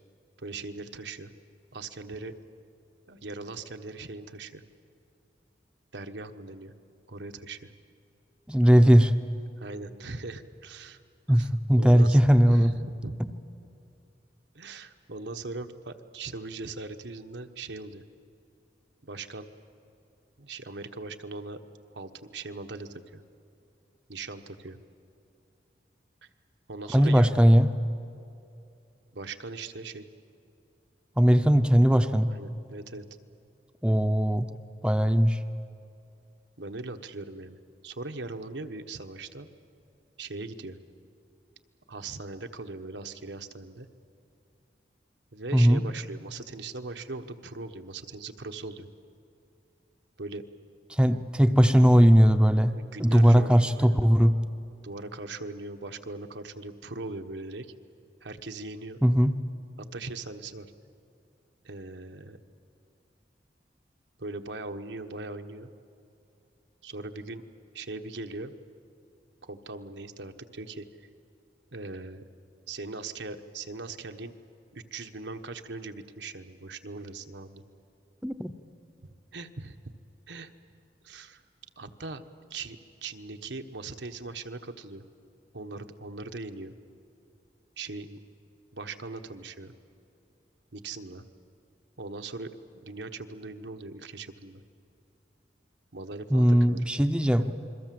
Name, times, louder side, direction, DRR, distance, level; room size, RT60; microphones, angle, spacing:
voice 1, 0.4-1.3 1.7-2.3 3.1-4.6 5.9-6.7 7.1-7.7 9.6-11.0 11.3-12.2 12.5-13.3 14.5-18.0 19.0-19.5 20.4-21.6 21.9-23.2 24.1-24.8 26.2-26.3 26.7-27.3 29.1-30.1 32.3-33.0 36.6-39.5 40.2-40.8 41.9-43.9 45.3-48.9 50.2-50.4 52.8-54.0 54.8-57.7 58.2-59.0 59.9-60.7 61.6-62.4 64.2-65.7 66.8-67.4 67.7-68.5 69.4-70.9 71.7-72.2 72.7-74.3 74.7-77.6 79.3-79.8 80.3-80.5 81.0-81.4 81.8-82.2 82.5-85.0 85.5-86.7 87.8-88.2 88.7-89.7 90.7-91.2 92.0-94.6 95.9-96.8, right 3 dB, 85° right, 7 dB, 1.2 m, -40 dB
voice 2, 8.5-9.1 11.3-12.7 13.2-13.3 26.9-27.7 31.2-32.3 33.8-34.5 34.8-35.4 45.5-45.8 50.9-52.7 53.0-54.4 59.0-59.3 78.2-78.5 96.3-97.5, equal, 5° right, 7 dB, 0.7 m, -19 dB
28.0 x 22.5 x 7.7 m, 2.6 s
head